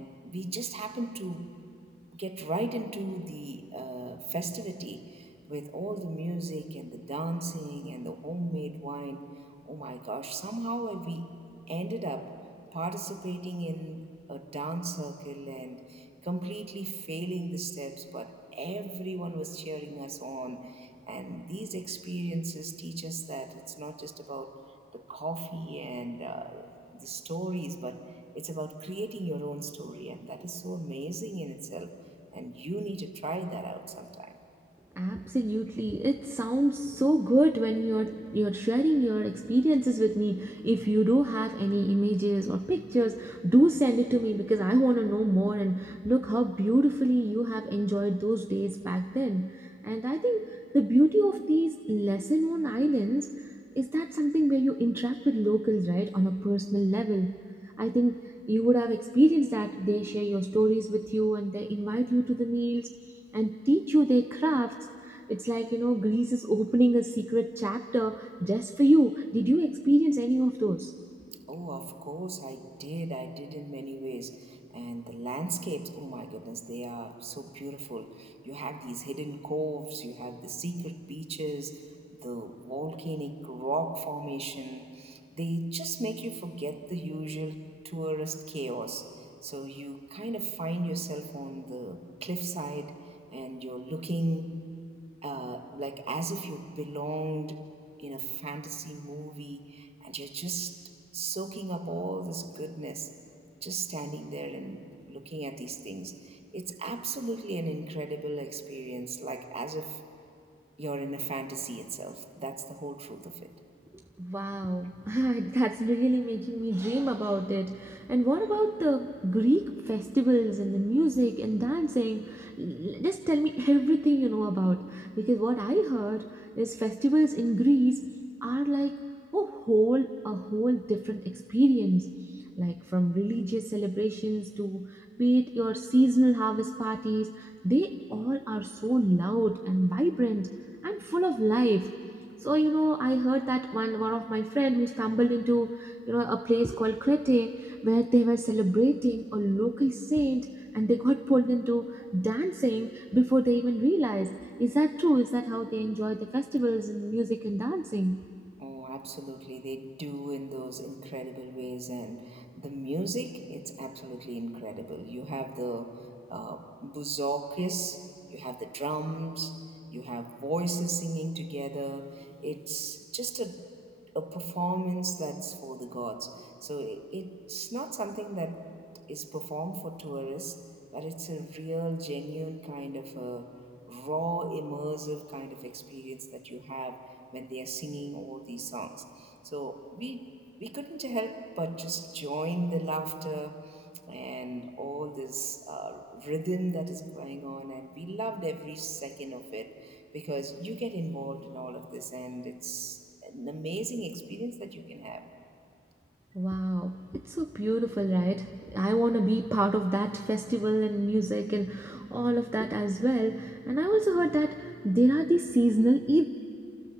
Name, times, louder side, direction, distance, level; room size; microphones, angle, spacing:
voice 1, 0.0-1.6 2.1-9.3 9.6-11.4 11.7-12.4 12.7-24.6 24.9-32.0 32.3-34.4 71.5-81.8 82.2-87.6 87.8-94.7 95.2-97.7 98.0-100.8 101.1-103.1 103.6-110.0 110.8-113.5 158.6-168.0 168.3-169.6 169.9-173.7 174.1-178.7 179.1-180.7 180.9-183.6 183.9-190.3 190.6-205.3, right 2 dB, 35° right, 1.6 m, -36 dB
voice 2, 35.0-57.4 57.8-62.9 63.3-70.9 114.2-128.1 128.4-129.0 129.3-140.6 140.8-141.9 142.4-158.2 206.3-216.3, right 1 dB, 15° right, 0.6 m, -26 dB
28.5 x 28.0 x 7.2 m
head